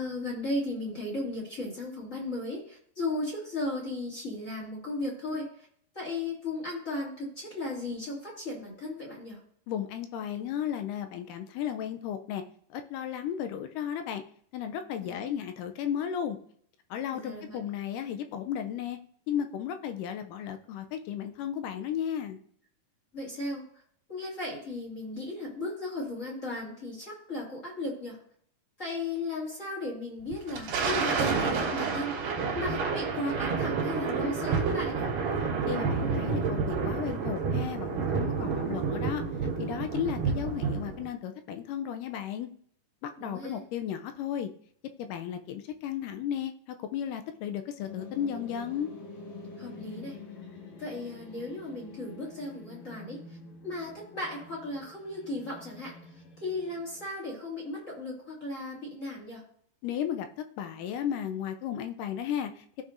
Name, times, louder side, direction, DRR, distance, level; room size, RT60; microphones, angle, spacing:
voice 1, 0.0-5.7 5.9-9.4 15.0-15.2 17.1-17.6 23.1-23.8 24.1-28.2 28.8-35.1 43.2-43.6 49.6-50.2 50.8-53.4 53.6-59.4, left 2 dB, 25° left, -3 dB, 2.0 m, -36 dB
voice 2, 9.7-12.4 12.7-14.2 14.5-16.4 16.9-19.0 19.3-22.4 35.7-39.2 39.6-42.5 43.0-44.5 45.0-46.5 46.9-48.9 59.8-62.8, left 9 dB, 80° left, 7 dB, 2.1 m, -34 dB
Thunder, 30.3-41.1, right 5 dB, 80° right, 3.3 m, -29 dB
sound 1, 47.8-57.1, left 3 dB, 60° left, 2.5 m, -47 dB
15.5 x 5.2 x 2.6 m, 0.63 s
omnidirectional pair, 3.9 m